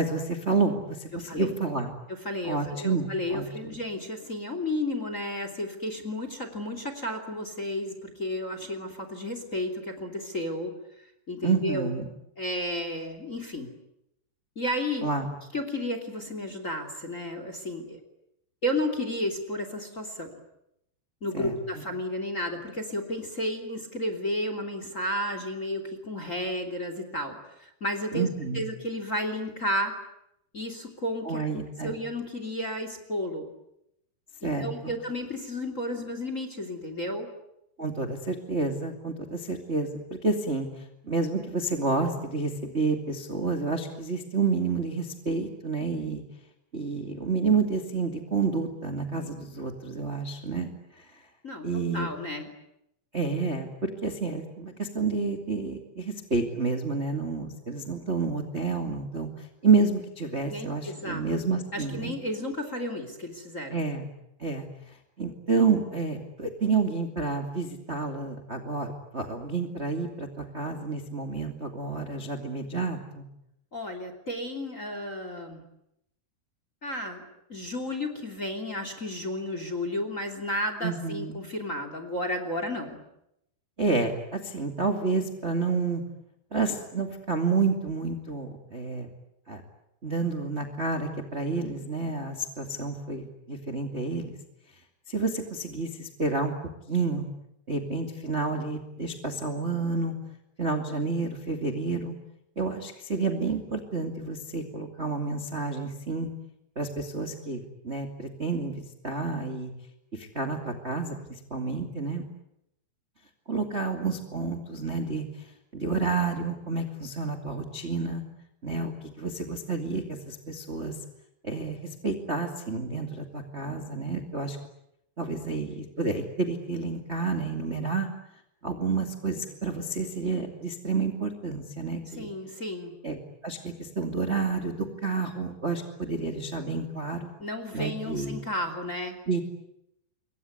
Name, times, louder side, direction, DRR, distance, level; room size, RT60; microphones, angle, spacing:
voice 1, 0.0-1.9 2.4-3.5 11.4-12.1 15.0-15.3 21.3-21.6 28.1-28.6 31.2-32.0 34.4-34.9 37.8-39.9 40.2-46.2 46.7-50.7 51.0-51.1 51.6-52.1 53.1-62.1 63.7-64.1 64.4-64.7 65.2-73.2 80.8-81.4 83.8-86.0 86.5-89.1 89.5-89.6 90.0-94.3 95.1-96.5 96.9-97.3 97.7-100.1 100.6-102.1 102.6-106.3 106.8-109.7 110.1-112.3 113.5-115.5 115.7-118.2 118.6-121.0 121.4-124.6 125.2-128.1 128.6-132.3 133.0-137.3 137.7-138.4 139.3-139.4, right 4 dB, 20° right, 4 dB, 1.8 m, -29 dB
voice 2, 1.1-1.5 2.1-10.8 11.3-11.9 12.4-13.7 14.5-15.1 15.5-18.0 18.6-20.3 21.2-28.3 28.5-30.0 30.5-33.5 34.4-37.3 51.4-52.5 60.5-61.2 61.7-63.8 73.7-75.6 76.8-83.0 132.1-132.9 137.4-139.2, left 1 dB, 20° left, 8 dB, 2.6 m, -32 dB
27.0 x 23.0 x 9.5 m, 0.81 s
omnidirectional pair, 4.9 m